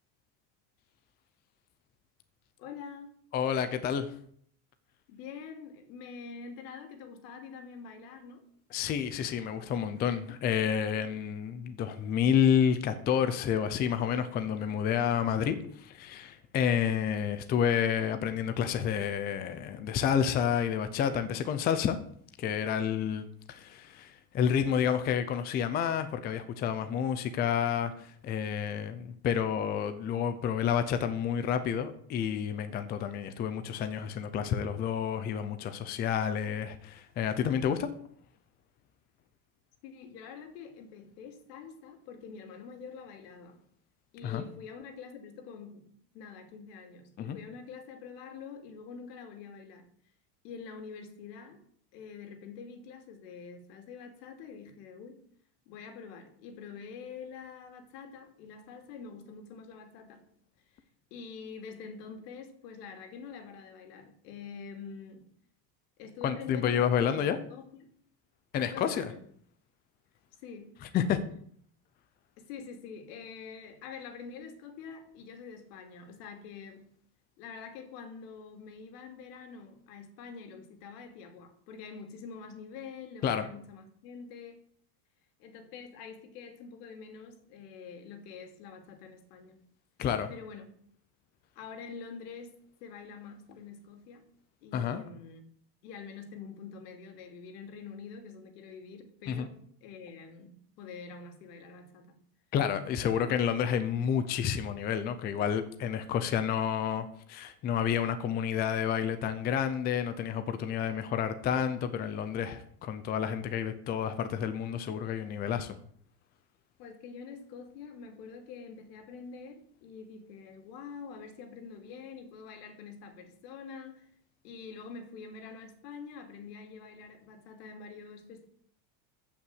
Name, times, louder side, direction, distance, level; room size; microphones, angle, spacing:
voice 1, 2.6-3.1 5.1-8.5 39.8-43.6 44.1-49.9 50.4-51.6 51.9-55.2 55.7-60.3 61.1-65.3 66.0-67.9 68.7-69.2 70.4-70.8 72.4-76.9 77.4-84.6 85.4-89.6 90.3-90.8 91.6-94.3 94.6-95.5 95.8-102.2 116.8-124.1 124.4-128.5, left 5 dB, 70° left, 2.9 m, -46 dB
voice 2, 3.3-4.1 8.7-22.0 22.4-37.9 44.2-44.4 47.2-47.4 66.2-67.4 68.5-69.1 70.9-71.2 83.2-83.4 90.0-90.3 94.7-95.0 99.3-99.5 102.5-115.7, left 8 dB, 20° left, 0.6 m, -30 dB
14.5 x 6.0 x 8.0 m
cardioid pair, 170°, 50 cm